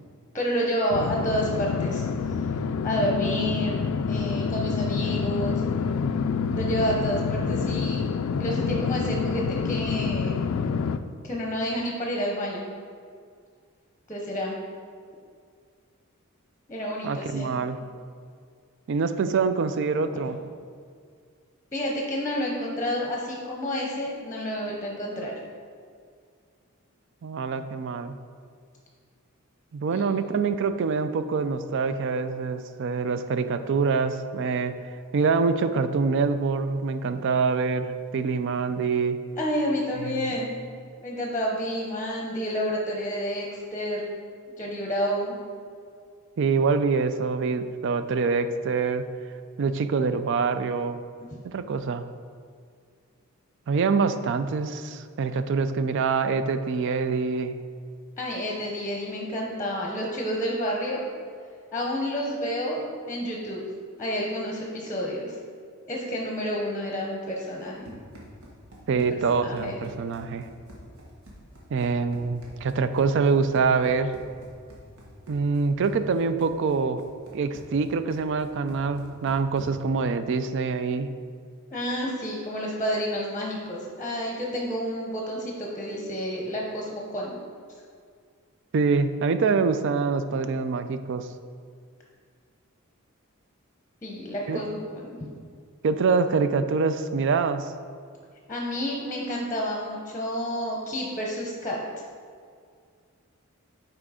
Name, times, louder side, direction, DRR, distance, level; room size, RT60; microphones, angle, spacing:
voice 1, 0.3-2.0 2.8-3.7 4.1-5.6 6.4-8.1 8.4-10.4 11.2-12.6 14.1-14.6 16.7-17.5 21.7-25.4 29.9-30.0 39.4-40.6 41.0-44.0 44.6-45.4 51.2-51.3 58.2-61.0 61.7-63.7 64.0-65.3 65.9-67.9 68.9-69.0 69.3-69.8 81.7-87.4 94.0-95.2 98.5-101.8, equal, 15° left, -2 dB, 0.8 m, -29 dB
sound 1, 0.9-11.0, left 5 dB, 70° left, 0.3 m, -27 dB
voice 2, 17.0-17.8 18.9-20.4 27.2-28.2 29.7-34.7 35.1-39.2 40.0-40.3 46.4-49.1 49.6-51.0 51.4-52.0 53.7-57.6 68.9-70.5 71.7-74.1 75.3-77.0 77.3-81.1 88.7-91.3 94.5-94.6 95.8-97.7, right 4 dB, 60° right, 11 dB, 0.4 m, -25 dB
Run, 67.5-80.0, equal, 80° right, 1.3 m, -48 dB
6.0 x 4.4 x 4.9 m, 2.1 s
head